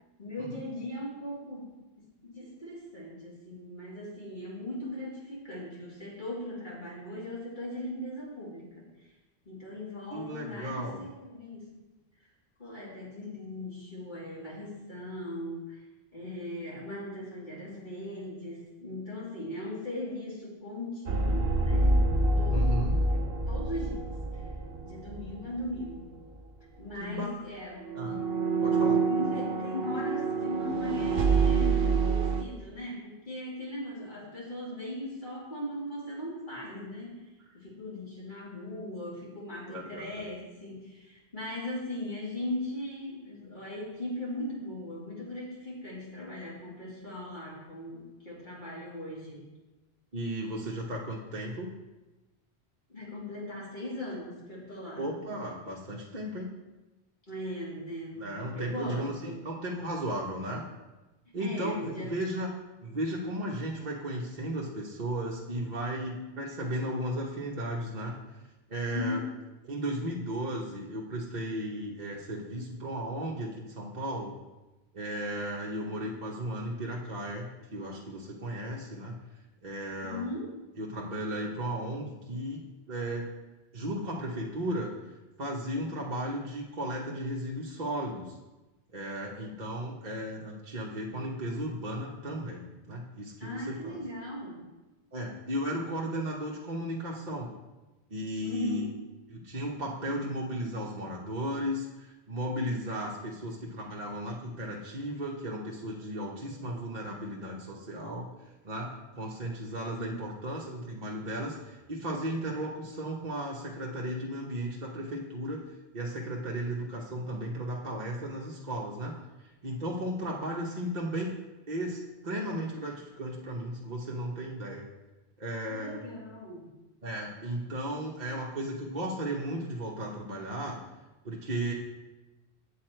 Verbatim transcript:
O meu dia a Uhum. dia é um pouco es desestressante, assim, mas, assim, é muito gratificante. O setor que eu trabalho hoje é o setor de limpeza pública, então Que envolve vários legal. serviços, coleta de lixo, eh, varrição, eh, manutenção de áreas verdes. Então, assim, é um serviço contínuo, né, todo Uhum. é todos os dias, de domingo a domingo. Que Mas, bacana. eh, Pode falar. infe tem horas que não é reconhecido, né, porque é aquele negócio, as pessoas veem só quando você não faz, né, que fica o lixo na rua, fica o mato Verdade. cresce, mas, assim, a gente a equipe é muito boa, muito gratificante trabalhar com o pessoal lá com que eu trabalho hoje. E você já está há quanto tempo? Vai completar seis anos que eu tô lá. Opa, bastante tempo, hein? É, né, Né, É um eu tempo, digamos assim, gosto. é um tempo razoável, né? Então, É, ve- já veja, veja como a gente vai conhecendo as pessoas e vai percebendo algumas afinidades, né? É, uhum, em dois mil e doze, eu prestei, é, serviço para uma O N G aqui de São Paulo, é, e eu morei quase um ano em Piracaia, que eu acho que você conhece, né? É, uhum, eu trabalhei para uma O N G que, é, junto com a prefeitura, fazia um trabalho de coleta de resíduos sólidos. É, então, é, tinha a ver com a limpeza urbana também, né? Isso que ah, você que faz. legal. É, e eu era o coordenador de comunicação. E Uhum. eu tinha o papel de mobilizar os moradores, mobilizar as pessoas que trabalhavam na cooperativa, que eram pessoas de altíssima vulnerabilidade social, né? Conscientizá-las da importância do trabalho delas e fazer interlocução com a Secretaria de Meio Ambiente da Prefeitura e a Secretaria de Educação também para dar palestra nas escolas, né? Então foi um trabalho assim também extremamente gratificante para mim, se você não tem ideia. Que É, legal. é, então é uma coisa que eu gostaria muito de voltar a trabalhar, porque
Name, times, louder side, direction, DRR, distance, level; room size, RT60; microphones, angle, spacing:
voice 1, 0.2-1.7 2.0-9.1 9.4-11.7 12.6-15.8 16.1-24.4 24.8-26.2 26.8-27.9 29.1-37.3 37.5-49.5 52.9-55.1 57.3-59.4 61.4-62.2 68.9-69.3 80.0-80.5 93.4-94.6 98.4-98.9 110.0-110.2 125.7-126.7, left 1 dB, 50° left, -6 dB, 2.7 m, -38 dB
voice 2, 10.1-11.0 22.5-23.0 27.0-27.3 27.9-28.2 28.6-29.0 39.7-40.2 50.1-51.7 55.0-56.5 58.2-60.6 61.3-62.5 62.8-68.1 68.7-69.2 69.7-74.4 74.9-79.2 79.6-80.3 80.8-82.6 82.9-83.3 83.7-88.4 88.9-94.0 95.1-97.5 98.1-98.8 99.3-108.3 108.6-115.7 115.9-119.1 119.6-121.3 121.7-124.9 125.4-126.0 127.0-130.8 131.2-131.7, right 1 dB, 45° right, -3 dB, 1.1 m, -35 dB
sound 1, 21.1-25.9 26.2-26.4 27.8-32.4, right 3 dB, 65° right, 0.9 m, -27 dB
8.3 x 7.8 x 4.4 m, 1.1 s
omnidirectional pair, 1.1 m